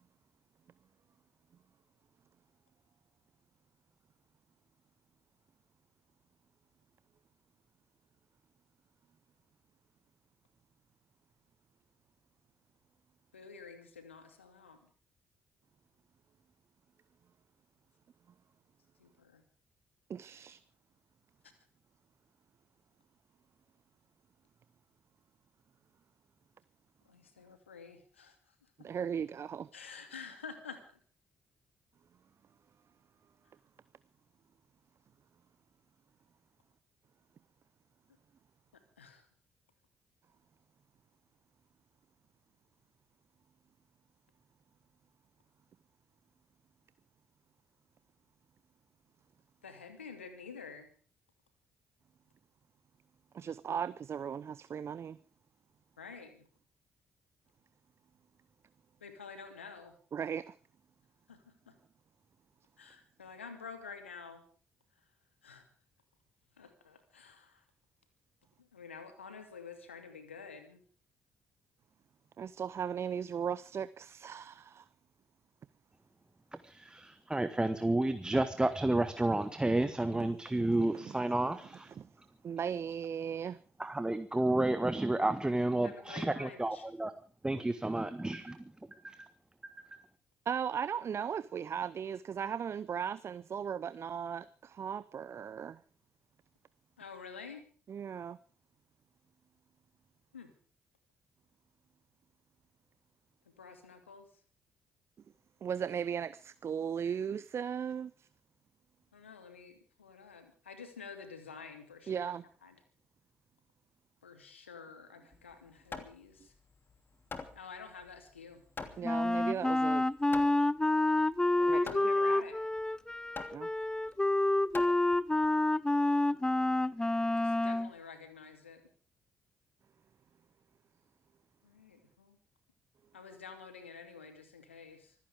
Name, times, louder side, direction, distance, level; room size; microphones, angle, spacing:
voice 1, 13.3-14.9 19.0-19.4 27.1-28.4 29.7-30.8 39.0-39.2 49.6-50.9 56.0-56.4 59.0-59.9 61.3-61.7 62.8-64.4 65.4-65.6 66.6-67.6 68.6-70.8 85.8-86.8 97.0-97.6 100.3-100.5 103.6-104.3 109.1-112.4 112.6-112.8 114.2-116.5 117.5-119.1 121.5-122.6 127.4-128.8 131.6-132.4 133.1-135.1, left 5 dB, 85° left, 2.6 m, -49 dB
voice 2, 20.1-20.6 28.8-29.7 53.3-55.2 60.1-60.6 72.4-74.9 80.6-81.1 82.0-82.1 82.4-83.6 90.4-95.8 97.9-98.4 105.6-108.3 112.1-112.4 119.0-120.1 121.7-121.8 123.5-123.7 126.6-126.7, right 7 dB, 45° right, 0.7 m, -37 dB
voice 3, 76.6-81.9 83.8-87.1 87.4-88.6 89.0-89.3, right 2 dB, 10° right, 1.6 m, -31 dB
Hammer, 115.3-125.5, left 4 dB, 30° left, 2.8 m, -47 dB
Wind instrument woodwind instrument, 119.0-127.9, left 2 dB, 10° left, 0.7 m, -28 dB
25.5 x 15.0 x 3.6 m
figure-of-eight pair, 40°, 6 cm